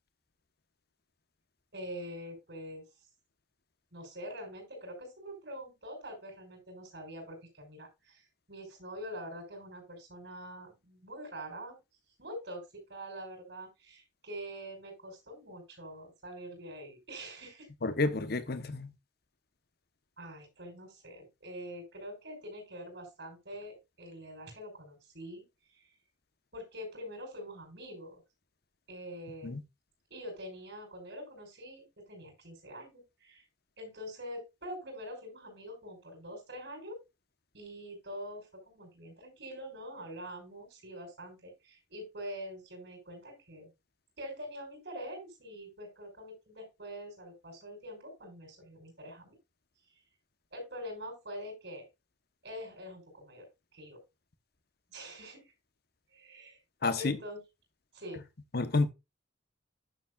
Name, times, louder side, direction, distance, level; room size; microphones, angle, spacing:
voice 1, 1.7-2.8 3.9-11.8 12.2-12.6 12.9-17.7 20.2-25.4 25.7-25.9 26.5-28.2 28.9-29.6 30.1-33.4 33.8-37.0 37.5-43.7 44.2-49.3 50.5-51.8 52.4-53.5 53.7-54.0 54.9-55.5 56.1-56.6 57.0-57.4 57.9-58.2, equal, 65° right, 5.6 m, -45 dB
voice 2, 17.8-18.9 29.4-29.6 56.8-57.2 58.5-58.9, left 3 dB, 55° left, 1.0 m, -29 dB
11.5 x 7.2 x 2.4 m
head